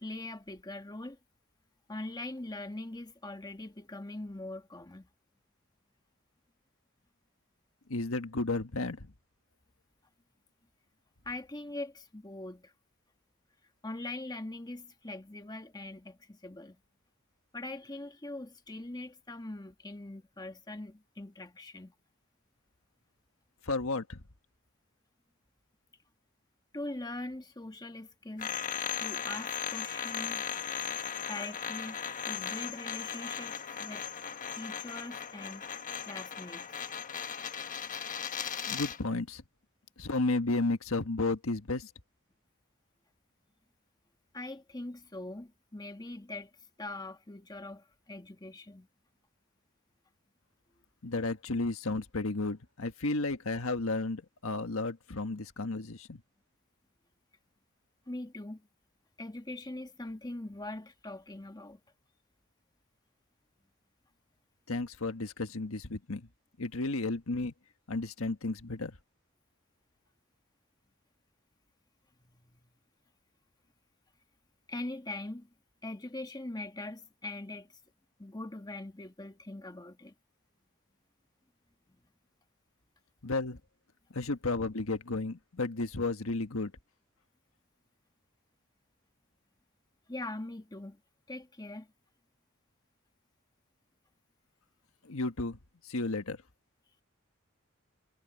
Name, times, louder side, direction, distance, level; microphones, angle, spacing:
voice 1, 0.0-1.2 1.9-5.1 11.2-12.7 13.8-16.8 17.5-21.9 26.7-28.6 29.0-30.4 31.3-34.2 34.5-35.7 36.0-36.8 44.3-46.5 46.8-48.9 58.1-58.7 59.2-61.8 72.3-72.6 74.7-75.5 75.8-77.7 78.2-80.1 90.1-91.0 91.3-91.9, left 2 dB, 20° left, 1.5 m, -42 dB
voice 2, 7.9-9.1 23.6-24.2 38.7-39.4 40.0-41.9 51.0-56.2 64.7-66.3 66.6-67.5 67.9-68.9 83.2-83.6 84.1-86.7 95.0-95.6 95.8-96.4, left 3 dB, 75° left, 1.5 m, -33 dB
sound 1, 28.4-39.0, left 7 dB, 40° left, 1.1 m, -37 dB
head